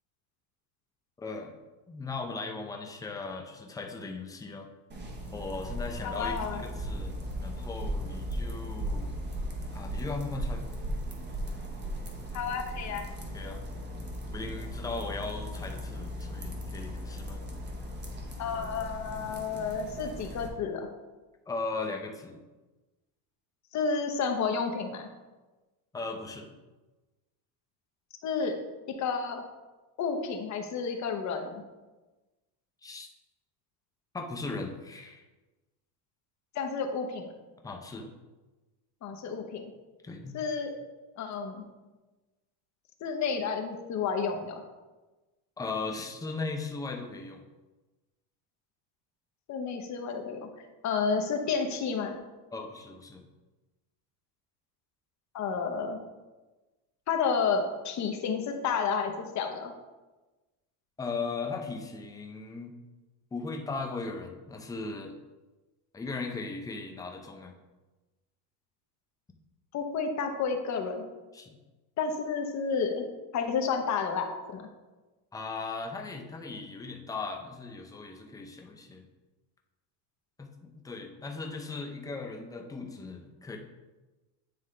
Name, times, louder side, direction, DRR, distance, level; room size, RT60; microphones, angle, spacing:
voice 1, 1.2-1.5 1.9-4.7 5.3-7.2 7.4-9.1 9.7-10.7 13.3-13.6 14.3-17.4 21.5-22.4 25.9-26.5 32.8-33.1 34.1-35.2 37.6-38.1 40.0-40.4 45.6-47.4 52.5-53.2 61.0-62.8 63.3-65.1 65.9-67.5 71.3-71.6 75.3-79.1 80.4-83.6, left 3 dB, 10° left, 2 dB, 0.4 m, -38 dB
sound 1, 4.9-20.5, equal, 20° right, 0.9 m, -37 dB
voice 2, 6.0-6.6 12.3-13.0 18.4-20.9 23.7-25.1 28.2-28.5 29.0-29.4 30.0-31.6 36.5-37.3 39.0-39.7 40.3-40.7 41.2-41.6 43.0-44.6 49.5-50.5 50.8-52.2 55.3-56.0 57.1-59.7 69.7-71.0 72.0-73.1 73.3-74.7, left 5 dB, 35° left, 4 dB, 0.9 m, -31 dB
9.4 x 3.5 x 3.2 m, 1.2 s
supercardioid pair, 130°, 48 cm